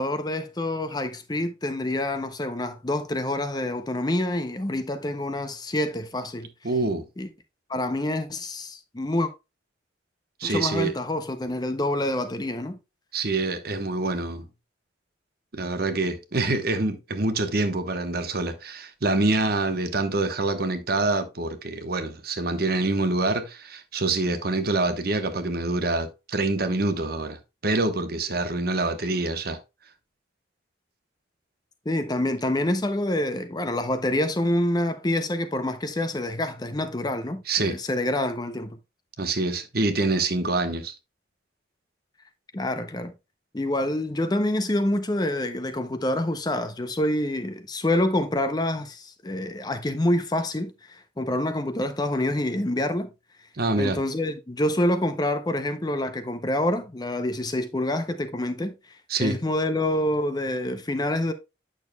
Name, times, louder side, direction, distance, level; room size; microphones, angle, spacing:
voice 1, 0.0-6.5 7.2-7.3 7.7-9.3 10.4-12.8 31.9-38.8 42.5-43.1 43.5-53.1 53.8-58.7 59.2-61.3, left 1 dB, 20° left, 0.5 m, -27 dB
voice 2, 6.6-7.1 10.4-10.9 13.1-14.4 15.5-29.6 37.5-37.8 39.2-40.9 53.6-54.0 59.1-59.4, right 2 dB, 50° right, 1.0 m, -26 dB
8.9 x 6.3 x 2.2 m
head